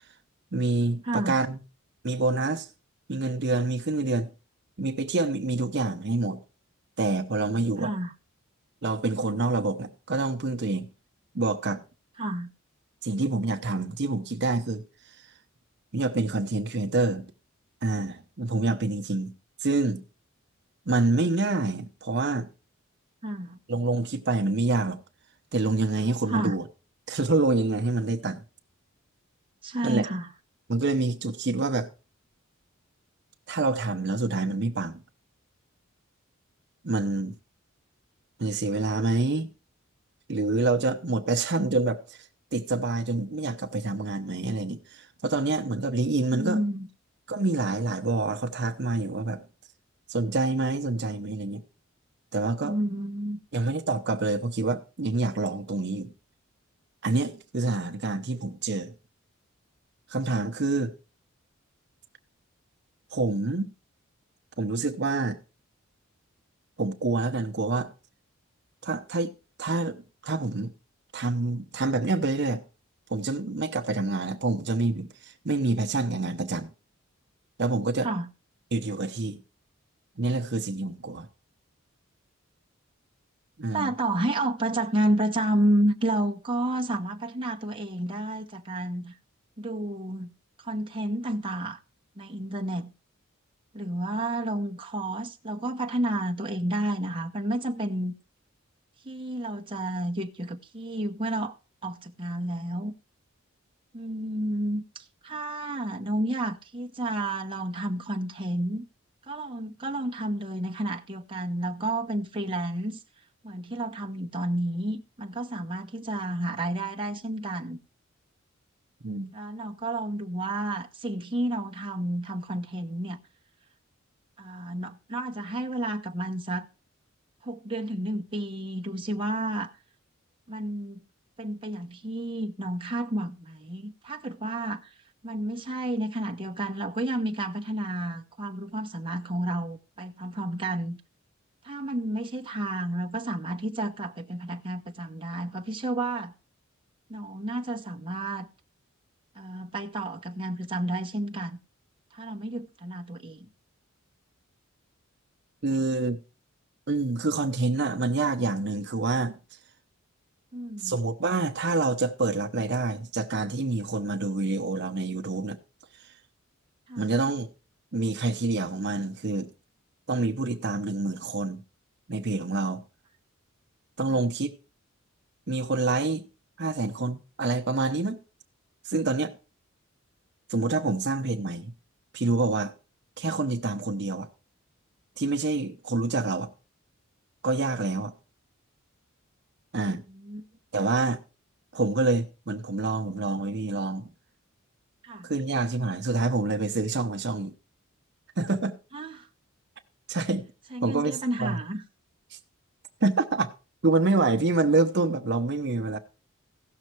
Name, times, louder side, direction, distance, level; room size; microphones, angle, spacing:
voice 1, 0.5-1.6 2.0-2.7 3.1-4.3 4.8-6.4 7.0-7.9 8.8-10.9 11.3-11.8 13.0-14.8 15.9-17.3 17.8-19.3 19.6-20.0 20.9-22.5 23.7-25.0 25.5-26.7 27.1-28.4 29.8-30.1 30.7-31.9 33.5-35.0 36.8-37.3 38.4-39.5 40.3-42.2 42.5-46.6 47.3-49.4 50.1-51.6 52.3-52.7 53.5-56.1 57.0-58.9 60.1-60.9 63.1-63.7 64.6-65.4 66.8-67.9 68.8-70.0 70.2-70.7 71.1-72.6 73.1-76.7 77.6-78.1 78.7-79.4 80.2-81.3 83.6-83.9 119.0-119.3 155.6-156.2 156.9-159.4 160.8-165.6 167.0-167.5 167.9-169.5 170.1-171.6 172.1-172.8 174.0-174.5 175.5-176.3 176.6-178.2 178.8-179.3 180.5-181.7 182.1-182.7 183.2-184.3 185.2-186.5 187.4-188.1 189.7-190.0 190.7-191.2 191.7-194.1 195.2-197.5 198.4-198.8 200.1-200.5 200.8-201.6 202.3-202.4 203.0-203.5 203.8-206.0, right 3 dB, 55° right, 0.8 m, -27 dB
voice 2, 1.0-1.4 7.8-8.1 12.2-12.5 23.2-23.6 26.3-26.5 29.6-30.3 46.3-46.9 52.6-53.4 78.0-78.3 83.7-89.1 89.6-90.3 90.6-91.8 92.2-92.9 93.7-98.1 99.0-101.5 101.8-102.9 103.9-108.8 109.3-113.0 113.4-117.8 119.3-123.2 124.4-126.7 127.4-129.7 130.5-131.0 131.4-134.9 135.2-141.0 141.6-146.3 147.1-148.5 149.4-151.6 152.1-153.5 160.5-161.0 166.9-167.1 190.1-190.4 195.0-195.3 198.9-199.3 200.7-201.8, right 1 dB, 25° right, 0.9 m, -31 dB
16.0 x 6.5 x 4.6 m
head